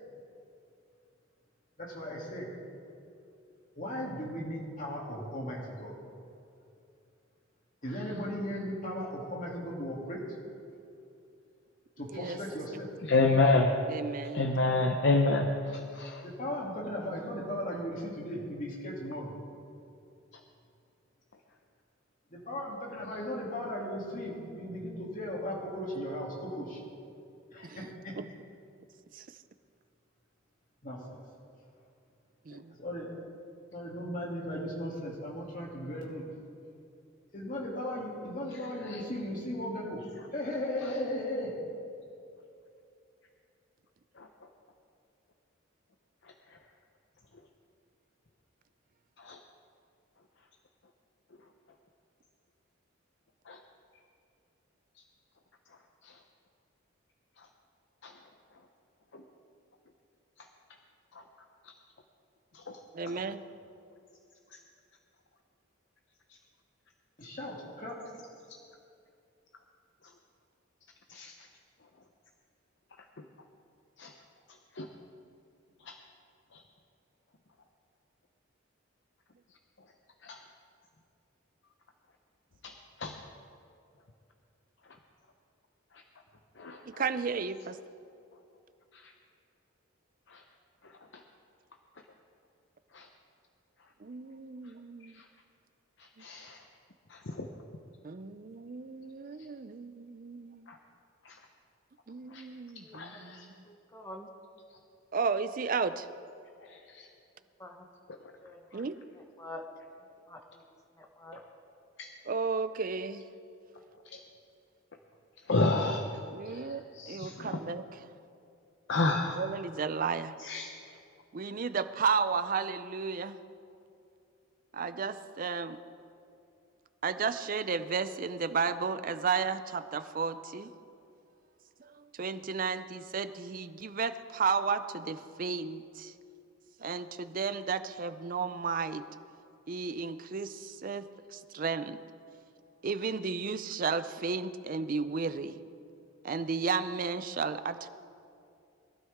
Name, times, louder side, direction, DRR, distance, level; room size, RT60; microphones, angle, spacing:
voice 1, 1.8-2.5 3.7-5.9 7.8-10.3 12.0-12.9 16.2-19.4 22.3-26.8 27.5-28.2 30.8-31.2 32.7-33.1 33.7-36.3 37.3-40.0 40.3-41.6 67.2-68.0, equal, 40° left, -3 dB, 2.7 m, -37 dB
voice 2, 7.9-8.2 13.0-13.8 14.3-16.2 20.3-20.4 23.1-23.2 27.6-27.7 32.5-32.6 38.5-39.0 40.8-41.0 44.1-44.5 46.2-46.6 47.3-47.4 49.2-49.4 51.4-51.5 53.4-53.6 54.9-55.0 55.7-56.2 57.4-57.5 58.0-58.7 59.1-59.2 60.4-60.5 61.1-61.3 61.6-61.7 62.5-63.3 64.5-64.6 66.3-66.4 68.5-68.6 70.0-70.1 71.1-71.5 71.8-71.9 73.2-73.3 74.0-74.1 74.5-74.9 75.8-76.0 76.5-76.6 79.5-79.9 80.2-80.5 82.6-83.2 84.8-85.0 85.9-86.0 86.5-87.0 88.9-89.1 90.3-90.4 90.8-91.2 92.0-92.1 92.9-93.1 93.8-93.9 94.6-94.7 95.0-95.3 96.0-96.7 97.1-97.5 99.4-99.5 100.7-100.8 101.2-101.5 102.3-102.4 102.9-103.5 104.7-104.8 106.6-107.1 108.1-108.3 111.3-111.4 112.0-112.1 114.0-114.2 115.4-117.6 118.9-119.5 120.4-120.7, left 2 dB, 60° left, 3 dB, 0.8 m, -32 dB
voice 3, 13.9-14.5 27.6-27.8 29.1-29.3 32.5-32.8 62.9-63.4 86.9-87.8 94.0-95.2 96.2-96.3 98.0-100.7 102.1-103.5 105.1-106.1 108.7-109.0 112.3-113.2 116.3-117.8 119.4-120.3 121.3-123.4 124.7-125.8 127.0-130.7 131.8-136.1 136.8-139.0 139.7-141.0 141.3-142.0 142.8-145.6 146.2-147.9, right 5 dB, 45° right, 12 dB, 0.5 m, -33 dB
voice 4, 103.6-104.3 107.6-107.9 108.4-108.8 109.4-109.6 110.3-110.6 111.0-111.4, left 1 dB, 15° left, 1 dB, 1.2 m, -46 dB
22.0 x 12.5 x 3.6 m, 2.6 s
head